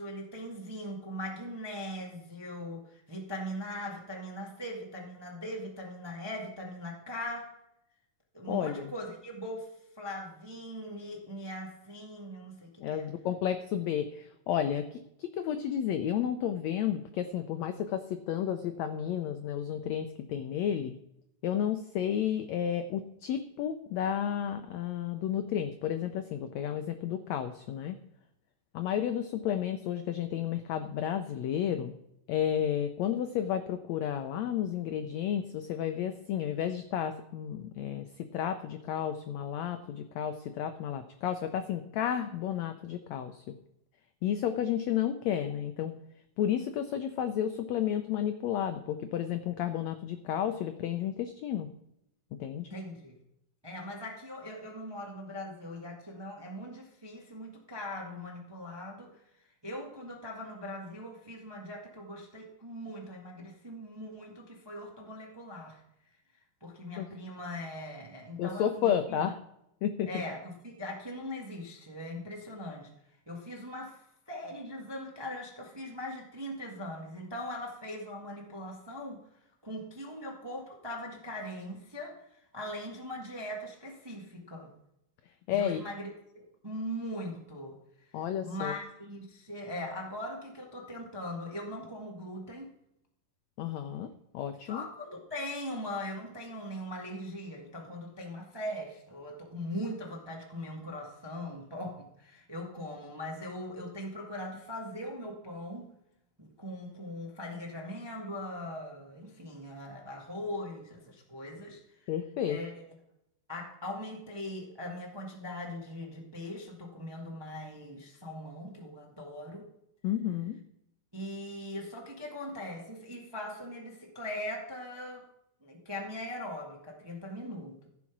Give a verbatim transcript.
ele tem zinco, magnésio, vitamina A, vitamina C, vitamina D, vitamina E, vitamina K, um monte de Olha, coisa. Riboflavin, ni- niacin, não sei o que que é do é. complexo B. Olha, o que, que, que eu vou te dizer? Eu não tô vendo, porque assim, por mais que você está citando as vitaminas, né, os nutrientes que tem nele, eu não sei é, o tipo da, a- do nutriente. Por exemplo, assim, vou pegar um exemplo do cálcio, né? A maioria dos suplementos hoje que a gente tem no mercado brasileiro, é, quando você vai procurar lá nos ingredientes, você vai ver assim, ao invés de estar citrato de cálcio, malato de cálcio, citrato, malato de cálcio, vai estar assim, carbonato de cálcio. E isso é o que a gente não quer, né? Então, por isso que eu sou de fazer o suplemento manipulado, porque, por exemplo, um carbonato de cálcio, ele prende o intestino, entende? Entendi. É, mas aqui eu, eu, eu não moro no Brasil e aqui não, é muito difícil, muito caro manipulado. Eu, quando eu estava no Brasil, eu fiz uma dieta que eu gostei muito, eu emagreci muito, que foi ortomolecular, porque minha Eu, prima é. eu Então, sou assim, eu fã, fiz. tá? É, eu fiz, aqui não existe, é impressionante. Eu fiz uma série de exames, cara, eu acho que eu fiz mais de trinta exames. Então ela fez uma manipulação com que o meu corpo estava de carência, além de uma dieta específica. E eu É, emagreci muito. olha só. Mas é, agora o que que eu estou tentando? Eu não como glúten, Aham, só ótimo. quando tem uma, eu não tenho nenhuma alergia. Então, quando tem uma festa, ou eu tô com muita vontade de comer um croissant, um pão, eu como. Mas eu, eu tenho procurado fazer o meu pão com, com farinha de amêndoa, enfim, a- arroz, essas coisas. Perfeito. A- aumentei a minha quantidade de, de peixe, eu tô comendo mais salmão, que eu adoro. Uhum. E só que o que acontece? E faço a minha bicicleta, que é a minha aeróbica, trinta minutos.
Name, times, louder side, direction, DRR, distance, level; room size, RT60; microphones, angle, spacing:
voice 1, 0.0-7.5 8.3-13.1 52.7-53.2 53.6-59.2 59.6-65.8 66.6-69.2 70.0-72.9 73.3-79.2 79.6-84.7 85.5-92.7 94.7-105.9 106.4-112.1 112.5-112.9 113.5-119.7 121.1-125.3 125.6-127.9, left 1 dB, 15° right, -1 dB, 0.9 m, -40 dB
voice 2, 8.5-8.9 12.8-20.9 21.4-28.0 28.7-31.9 32.3-43.4 44.2-45.9 46.4-51.7 52.4-52.7 67.0-67.1 68.4-69.4 69.8-70.2 85.5-85.8 88.1-88.8 93.6-94.1 94.3-94.8 112.1-112.6 120.0-120.6, left 9 dB, 80° left, 8 dB, 1.6 m, -32 dB
15.0 x 6.2 x 5.9 m, 0.80 s
omnidirectional pair, 3.9 m